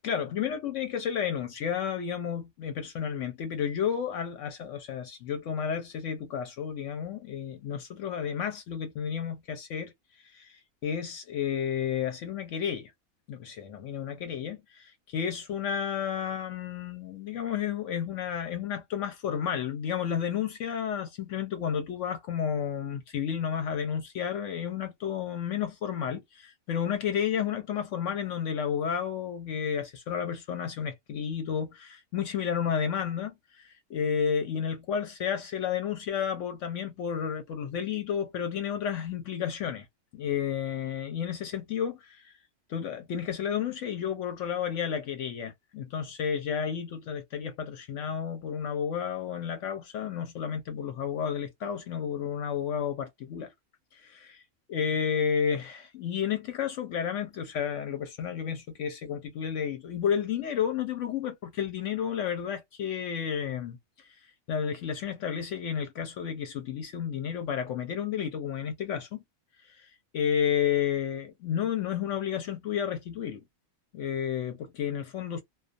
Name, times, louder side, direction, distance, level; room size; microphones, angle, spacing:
voice 1, 0.0-9.9 10.2-12.9 13.3-39.9 40.1-42.4 42.7-53.5 53.9-54.4 54.7-64.1 64.5-69.2 69.7-73.4 73.9-75.4, left 8 dB, 65° left, 0.9 m, -31 dB
2.3 x 2.2 x 2.4 m
omnidirectional pair, 1.5 m